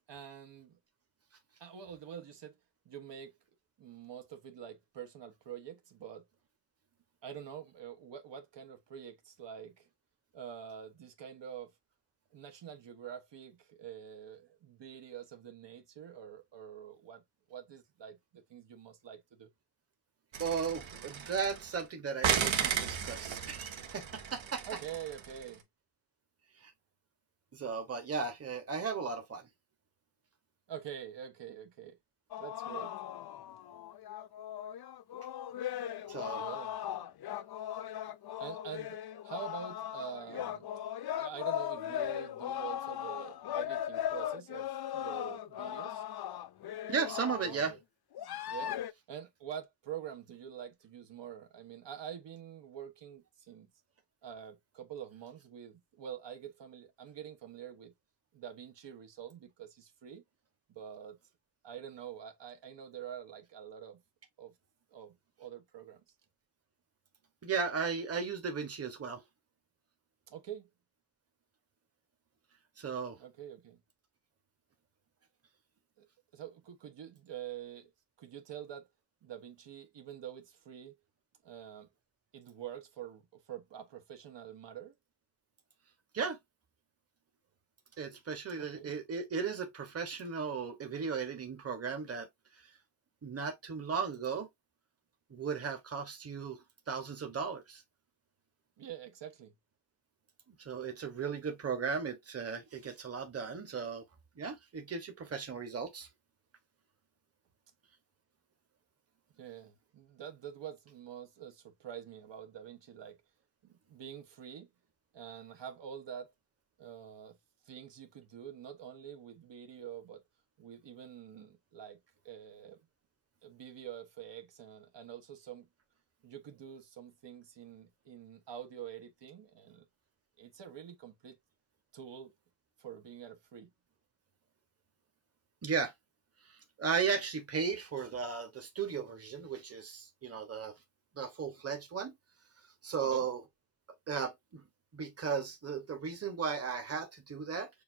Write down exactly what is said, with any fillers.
And uh, well, well, you said you make most of it like personal projects, but I don't know uh, what what kind of projects like uh, this kind of National Geographic uh, videos of the nature, or or what what is like the things you most like to do? Oh, that's something that I don't discuss. Okay, okay, So, but yeah, uh, I have a lot of fun. okay, okay, okay. That's great. So, Well, and and how about um, I don't know if you do also the editing process of your videos, yeah, some of it, yeah. or yeah. And what program do you like to use more? I mean, I, I've been working since a couple of months with, well, I get familiar, I'm getting familiar with DaVinci Resolve because it's free, but I don't know. I, I I know there are like a lot of, of, of other programs. Yeah, I, I use DaVinci as well. Okay, So, okay, okay. So could, could you uh, could you tell that DaVinci, even though it's free, um, it works for for a professional matter? yeah, especially that Okay. it, it, it is a professional video editing program that not too long ago would have cost you thousands of dollars. Yeah, exactly. So it's a really good program. It's uh, it gets a lot done. So yeah, it gives you professional results. Yeah, that that was most uh, surprised me about DaVinci, like being free and have all that uh, things you could do, not only with video but with even like uh, video effects, and and also some you could do some things in in audio editing, and it's a really complete tool for being a free. Yeah, I actually paid for the the studio version, which is you know the the full fledged one. Okay. So uh, because the the reason why I had to do that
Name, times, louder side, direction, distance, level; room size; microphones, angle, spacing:
voice 1, 0.1-0.8 1.6-2.6 2.8-3.3 3.8-6.3 7.2-9.9 10.3-11.7 12.3-17.2 17.5-19.5 24.6-25.6 30.7-32.0 32.4-32.9 35.8-37.1 38.4-39.0 39.2-40.7 41.2-44.7 44.9-46.0 47.4-47.8 48.2-48.8 49.1-53.7 54.2-57.9 58.3-60.2 60.7-61.2 61.6-64.0 64.4-64.5 64.9-66.0 70.3-70.7 73.2-73.8 76.0-76.1 76.3-77.9 78.2-78.9 79.2-80.9 81.4-81.9 82.3-84.9 88.5-88.9 98.8-99.5 109.4-113.2 113.6-114.7 115.1-116.3 116.8-117.4 117.6-120.2 120.6-122.0 122.2-122.8 123.4-125.7 126.2-129.8 130.4-131.4 131.9-132.3 132.8-133.7 143.0-143.3, right 9 dB, 70° right, 1.2 m, -46 dB
sound 1, 20.3-21.8 22.2-25.5, right 8 dB, 90° right, 1.4 m, -35 dB
voice 2, 20.4-24.6 26.6-26.7 27.5-29.5 36.1-36.4 46.9-47.7 67.4-69.2 72.8-73.2 86.1-86.4 88.0-92.3 93.2-94.5 95.3-96.6 96.9-97.8 100.6-104.0 104.4-106.1 135.6-135.9 136.8-140.7 141.2-142.1 142.8-143.4 144.1-144.6 144.9-147.7, right 5 dB, 30° right, 1.2 m, -36 dB
sound 2, 32.3-47.6 48.1-48.9, left 11 dB, 60° left, 0.6 m, -38 dB
6.9 x 2.6 x 2.7 m
wide cardioid pair, 145°, 45 cm